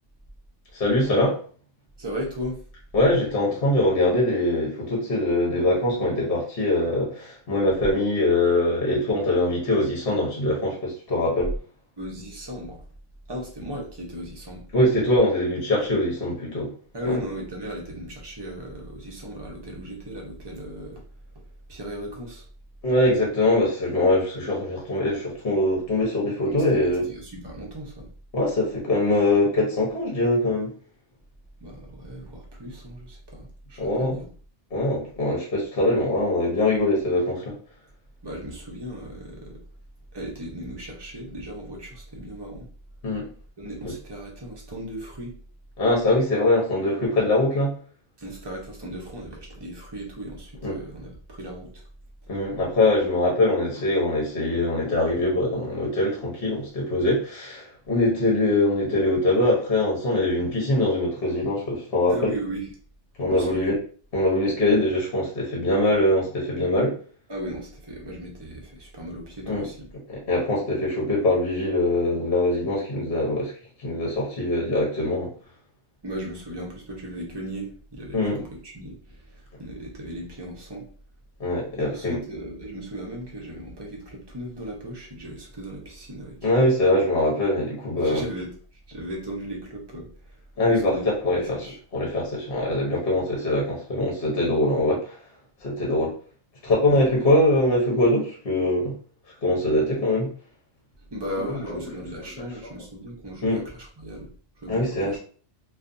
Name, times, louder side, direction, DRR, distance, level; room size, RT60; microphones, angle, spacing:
voice 1, 0.7-1.4 2.9-11.5 14.7-16.7 17.0-17.2 22.8-27.0 28.3-30.7 33.8-34.2 34.7-37.5 43.0-43.3 43.8-43.9 45.8-47.7 50.6-50.8 52.3-62.3 63.2-63.8 64.1-67.0 69.5-69.6 70.1-73.5 73.8-75.3 78.1-78.4 81.4-82.2 86.4-88.2 90.6-91.7 91.9-95.2 95.6-96.1 96.6-98.9 99.4-100.3 101.7-102.0 102.4-102.5 103.4-103.6 104.7-105.2, left 1 dB, 55° left, -3 dB, 1.0 m, -23 dB
voice 2, 2.0-2.6 12.0-12.8 13.3-14.7 16.9-21.0 21.3-22.4 26.5-28.1 31.6-34.3 38.2-39.6 40.1-42.7 43.6-45.4 48.2-51.8 62.1-62.7 63.3-63.7 67.3-69.9 76.0-80.9 81.8-86.5 88.0-88.5 88.9-90.4 90.7-91.8 96.9-97.1 101.1-105.2, equal, 25° right, -1 dB, 0.6 m, -36 dB
2.4 x 2.4 x 2.5 m, 0.42 s
omnidirectional pair, 1.2 m